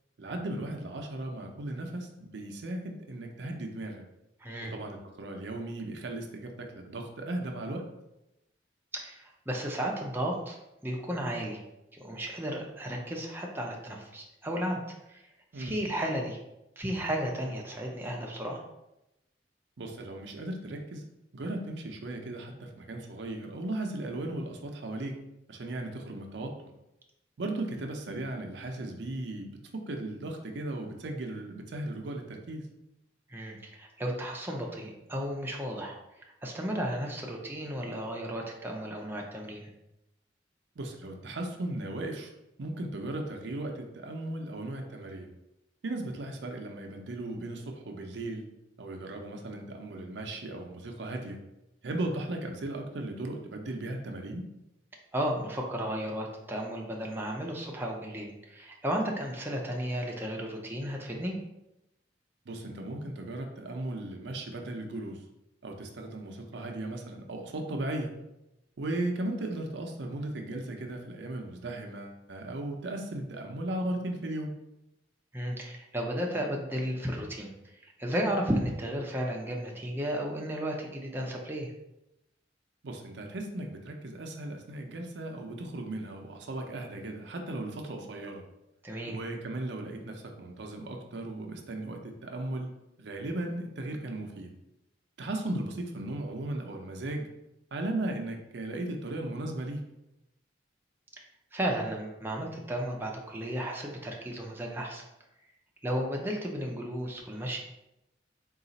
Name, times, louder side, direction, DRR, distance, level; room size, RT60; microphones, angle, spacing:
voice 1, 0.2-4.0 4.7-7.8 15.5-15.8 19.8-21.0 21.3-25.2 25.5-26.7 27.4-32.7 40.8-42.3 42.6-45.3 45.8-48.5 48.8-51.4 51.8-54.4 62.5-65.2 65.6-68.1 68.8-74.6 82.8-88.4 89.1-92.7 93.0-94.5 95.2-97.3 97.7-99.9, right 1 dB, 75° right, 3 dB, 0.6 m, -36 dB
voice 2, 4.4-4.7 8.9-10.6 10.8-11.6 11.9-14.8 15.1-15.2 15.5-16.4 16.8-18.6 33.3-36.0 36.4-39.7 55.1-61.4 75.3-81.7 88.8-89.2 101.5-105.0 105.8-107.6, equal, 10° right, -1 dB, 0.5 m, -34 dB
3.9 x 2.4 x 3.9 m, 0.90 s
head